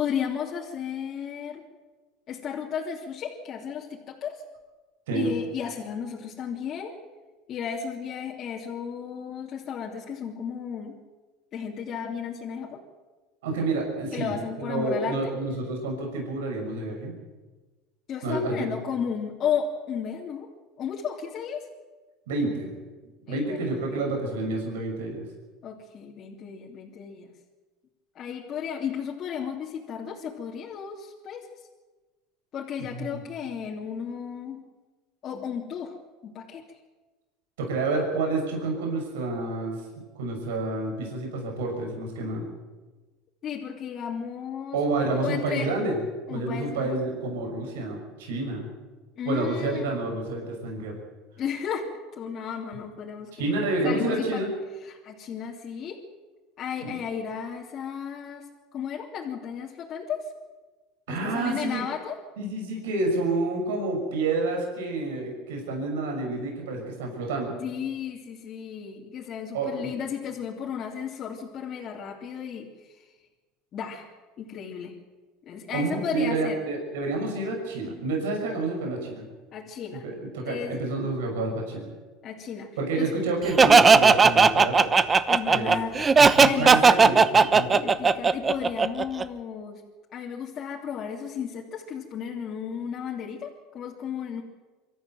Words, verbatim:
Podríamos hacer estas rutas de sushi que hacen los TikTokers y, Sí. y hacerlas nosotros también. Ir a esos viajes, esos restaurantes que son como de gente ya bien anciana de Japón, Aunque mira, eh, que lo sí, hacen por amor al pero arte. no- nosotros cuánto tiempo duraríamos de viaje. Yo No, estaba al- poniendo como un, o un mes, ¿no? O mucho, quince días. veinte. veinte, que yo creo que las vacaciones mías son de veinte días. Ok, veinte días, veinte días. Ahí podría, incluso podríamos visitar dos, se podría dos países. Porque ya creo que en uno, o, o un tour, un paquete. Tocaría ver cuáles chocan con nuestras, con nuestras visas y pasaportes, más que nada. Sí, porque digamos, O o vayamos a un país grande, entre un vayamos a un país país grande. como Rusia, China. Bueno, Rusia Mm, ahorita no, Rusia ahorita está en guerra. tú no, no, no podemos que China, deberíamos ir salimos a sin pa- China. a China, sí. A, a- a ir a esas, ¿cómo eran? Las montañas flotantes, las que Ah, salen en sí. Avatar. Sí, sí, sí, que son como piedras que, que están en la neblina y que parece que están flotando. Sí, sí, sí, que se ven súper Oh, lindas y te suben por un ascensor súper mega rápido y da, increíble. Es- A eso vamos, podría debería- ser de- deberíamos ir a China. No, ¿sabes qué? Hagamos el plan a China. a China. Empe- toca Es empezando los gafas para China. a China. Porque yo he Los, escuchado que China es como, como muy barato. es muy barato. Y Y además picante, y es picante. picante y podríamos... A mí me gusta probar esos insectos que los ponen en una banderilla, como es como en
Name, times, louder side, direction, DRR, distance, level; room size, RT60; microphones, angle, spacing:
voice 1, 0.0-1.6 2.3-4.4 5.1-7.0 7.5-10.9 11.5-12.8 14.1-15.3 18.1-20.5 20.8-21.7 23.3-24.0 25.6-27.3 28.1-31.5 32.5-34.6 35.2-35.9 36.2-36.6 43.4-44.8 45.2-45.7 46.3-46.9 49.1-49.9 51.4-51.9 52.1-53.3 53.8-54.4 54.9-56.0 56.6-58.4 58.7-60.2 61.1-62.2 67.6-72.7 73.7-74.1 74.4-74.9 75.4-76.6 79.5-80.0 80.4-80.7 82.2-82.7 83.0-83.1 85.3-86.8 87.8-89.8 90.1-94.4, left 7 dB, 40° left, -3 dB, 3.0 m, -34 dB
voice 2, 5.1-5.4 13.4-14.3 14.6-17.1 18.2-18.7 22.3-22.7 23.3-25.3 32.9-33.2 37.6-39.8 40.1-42.4 44.7-46.0 46.3-48.7 49.2-51.0 53.4-54.5 56.8-56.9 61.1-61.8 62.4-67.5 69.5-69.9 75.7-79.2 79.9-81.9 82.8-84.9 85.5-85.7 86.2-87.8, right 2 dB, 90° right, 1 dB, 6.2 m, -29 dB
Laughter, 83.6-89.2, right 4 dB, 25° right, 0.9 m, -16 dB
24.0 x 13.5 x 9.2 m, 1.3 s
supercardioid pair, 110°, 0 cm